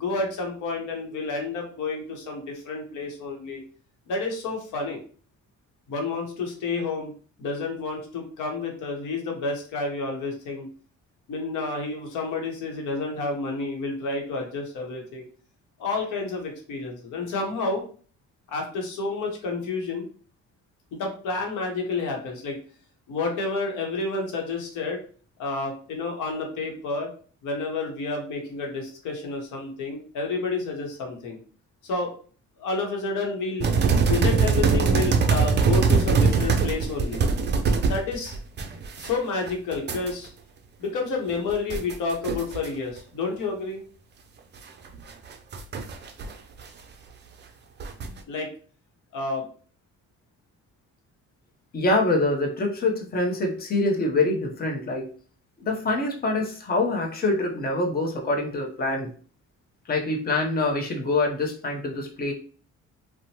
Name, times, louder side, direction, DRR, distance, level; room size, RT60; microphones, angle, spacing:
voice 1, 0.0-3.6 4.1-5.0 5.9-7.1 7.4-10.7 11.3-15.2 15.8-17.8 18.5-20.0 20.9-22.6 23.1-25.0 25.4-27.1 27.4-31.4 31.8-32.1 32.6-33.7 34.0-37.2 37.8-38.4 39.0-40.3 40.8-43.8 48.3-48.5 49.1-49.4, left 3 dB, 85° left, 2 dB, 0.9 m, -30 dB
sound 1, 33.6-39.1 39.5-40.1 41.3-42.7 43.0-43.1 44.8-46.3 46.6-46.7 47.8-48.2, right 5 dB, 35° right, 0.4 m, -22 dB
voice 2, 51.7-55.1 55.6-59.1 59.9-62.3, left 2 dB, 30° left, 2 dB, 0.7 m, -25 dB
2.9 x 2.1 x 2.7 m, 0.42 s
cardioid pair, 90°, 30 cm